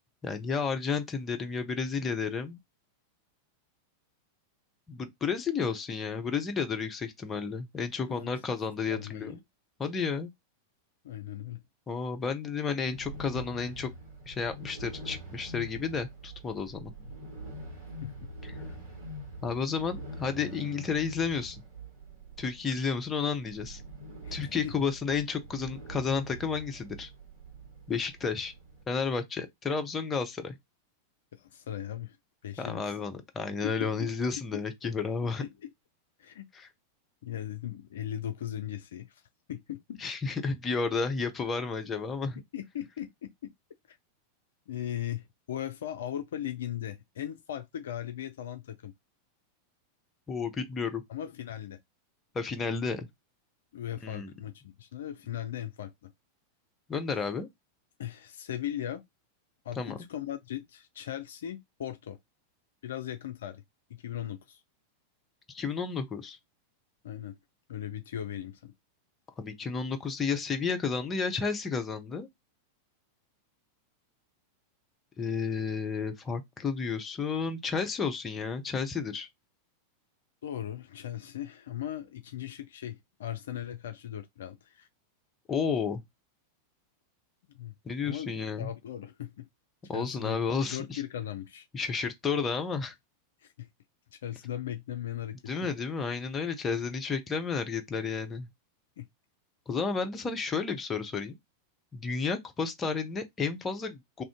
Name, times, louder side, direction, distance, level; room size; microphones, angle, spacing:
voice 1, 0.2-2.6 4.9-9.4 9.8-10.3 11.9-13.9 14.3-16.9 18.4-18.5 19.4-21.6 22.4-23.8 24.3-27.1 27.9-28.5 28.9-30.5 32.6-35.4 36.5-36.7 40.0-42.4 50.3-51.0 52.3-53.1 54.0-54.3 56.9-57.5 59.8-60.0 65.5-66.4 69.4-72.3 75.2-79.3 85.5-86.0 87.8-88.7 89.9-91.0 91.7-92.9 95.5-98.5 99.7-101.4 101.9-104.2, left 5 dB, 20° left, 0.7 m, -32 dB
voice 2, 8.9-9.4 11.0-11.6 18.0-18.3 24.2-24.7 31.3-32.2 32.4-32.8 33.6-34.1 35.4-35.7 36.2-36.4 37.2-39.2 39.5-40.0 42.5-43.5 43.9-44.0 44.7-48.9 51.1-51.8 53.7-56.1 58.0-59.0 59.6-62.2 62.8-63.6 63.9-64.6 67.0-67.4 67.7-68.7 80.4-84.9 87.5-87.7 88.0-88.3 88.6-89.5 89.9-90.4 90.7-91.7 93.6-93.7 94.2-95.4 99.0-99.1, left 11 dB, 60° left, 0.4 m, -38 dB
sound 1, 12.8-28.8, right 1 dB, 50° right, 1.4 m, -44 dB
2.5 x 2.5 x 3.5 m
figure-of-eight pair, 90°, 0 cm